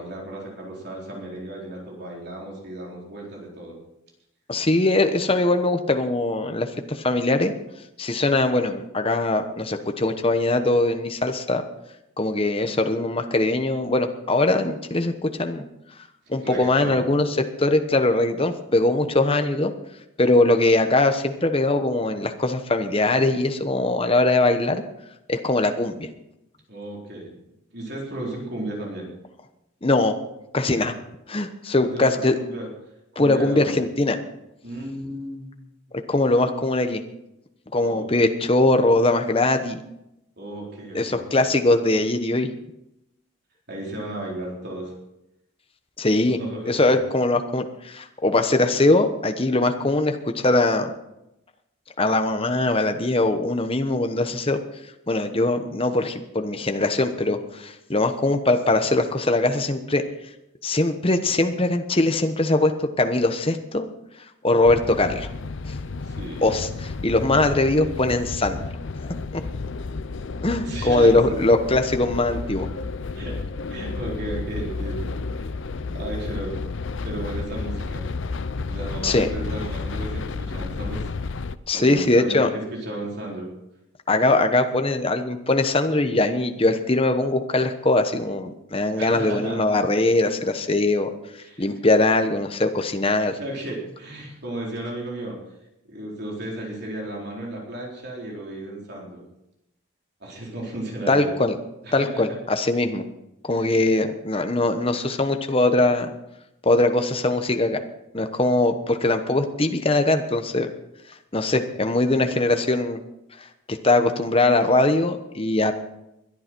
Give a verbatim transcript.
bailar, para sacarnos salsa, merengue, vallenato, bailamos y damos vueltas de todo. Sí, e- eso a mí igual me gusta, como en las fiestas familiares. Si suena, bueno, acá no se escucha mucho vallenato ni salsa, como que esos ritmos más caribeños. Bueno, ahora en Chile se escuchan un poco más en Reggaetón. algunos sectores, claro, el reggaetón pegó muchos años y todo, pero lo que acá siempre ha pegado como en las cosas familiares y eso, como a la hora de bailar, es como la cumbia. Ok. ¿Y ustedes producen cumbia también? No, casi nada. Soy Ustedes casi hacen cumbia, pura cumbia de cumbia dónde? argentina. Mm, Es como lo más común aquí. Como ok, Pibes Chorro, Damas Gratis, ok, ok. esos clásicos de ayer y hoy. Ahí se van a bailar todos. Sí, eso es Ok. como lo más común. O para hacer aseo, aquí lo más común es escuchar a, a la mamá, o a la tía o uno mismo cuando hace aseo. Bueno, yo no por, gi- por mi generación, pero lo más común pa- para hacer las cosas en la casa siempre, siempre, siempre acá en Chile siempre se ha puesto Camilo Sesto o Roberto Carlos. Sí. Os, y los más atrevidos ponen Sandro, como de los, los clásicos más antiguos. Ok, ok, entiendo. Ay, pero, pero bueno, esa música. Las mamás siempre, Sí, las mamás siempre escuchaban esa música. Sí, Nosotros sí, de también hecho, escuchábamos Sandro. acá, acá pone, alguien pone Sandro y a mí, yo al tiro me pongo a buscar las cosas, así como me dan ganas de ponerme a barrer, hacer aseo, limpiar algo, no sé, cocinar. Ok, como decía un amigo mío, eh, usted- ustedes allí serían la mano en la plancha y el oído en Sandro. Así es como Tal funcionarían. cual, tal cual, así mismo. Como que no, no, no se usa mucho para otra, para otra cosa esa música acá. No es como, porque tampoco es típica de acá, entonces, no sé, es muy de una generación que está acostumbrada a la radio y a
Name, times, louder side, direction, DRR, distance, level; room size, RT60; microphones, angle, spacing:
voice 1, 0.0-3.8 16.4-17.0 26.7-27.4 27.7-29.1 31.8-32.7 33.1-33.8 34.6-35.7 37.8-38.1 40.4-41.4 43.7-44.9 46.4-47.0 66.0-66.5 70.6-71.4 73.1-73.4 73.7-75.4 75.9-76.6 77.0-78.1 78.7-81.4 81.7-83.5 89.0-89.6 91.4-91.6 93.3-95.4 95.9-99.2 100.2-101.3 101.8-102.4 103.5-103.8, right 1 dB, 50° right, -2 dB, 4.1 m, -34 dB
voice 2, 4.5-7.5 8.0-11.6 12.2-15.6 16.3-19.7 20.2-24.8 25.3-26.1 29.8-30.2 30.5-30.9 31.3-32.3 33.2-34.2 36.1-37.0 37.7-39.8 40.9-42.5 46.0-46.4 46.7-50.9 52.0-54.6 55.1-60.0 60.6-63.9 64.4-65.3 65.7-65.8 66.4-68.6 69.0-69.4 70.4-72.7 79.0-79.3 81.7-82.5 84.1-91.1 91.6-93.4 101.1-101.5 101.9-103.0 103.4-106.1 106.6-107.8 108.1-110.7 111.3-113.0 113.4-115.7, left 2 dB, 25° left, 7 dB, 1.1 m, -21 dB
sound 1, 64.6-81.6, left 3 dB, 60° left, 0.5 m, -31 dB
21.5 x 11.0 x 4.6 m, 0.88 s
head